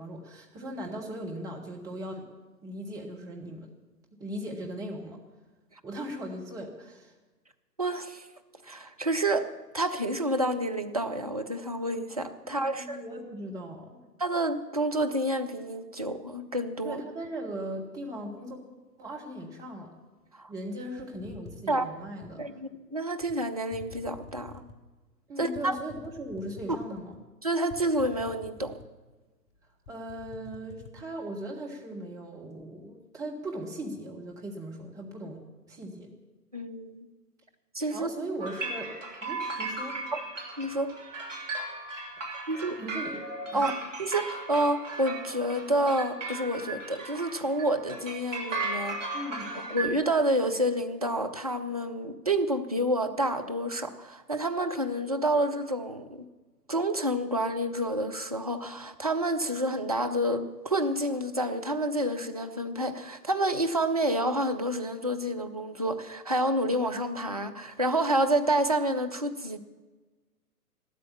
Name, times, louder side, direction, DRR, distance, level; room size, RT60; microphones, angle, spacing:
voice 1, 0.0-2.3 2.6-3.7 4.2-5.2 5.8-7.1 12.5-14.1 16.8-18.6 19.0-19.9 20.5-22.4 25.3-27.1 29.9-35.4 35.7-36.1 37.9-38.9 39.2-40.0 42.8-43.2 43.5-43.8 49.1-49.5, right 1 dB, 5° right, 0 dB, 1.2 m, -38 dB
voice 2, 7.8-8.3 8.6-13.0 14.2-17.0 20.3-20.5 21.7-21.9 22.4-24.5 25.4-25.8 26.7-26.8 27.4-28.8 36.5-37.1 37.7-38.1 40.1-40.2 40.6-40.9 42.5-42.8 43.5-43.7 44.0-49.2 49.5-56.3 56.7-69.6, right 1 dB, 25° right, 7 dB, 0.4 m, -29 dB
sound 1, 21.0-22.4 23.2-23.4 23.7-24.9 25.5-27.2 27.7-29.1 29.5-29.6 29.9-31.1, left 5 dB, 20° left, 0.7 m, -49 dB
sound 2, 38.4-49.9, right 2 dB, 50° right, 3.2 m, -36 dB
14.0 x 12.5 x 7.2 m, 1.2 s
figure-of-eight pair, 130°, 48 cm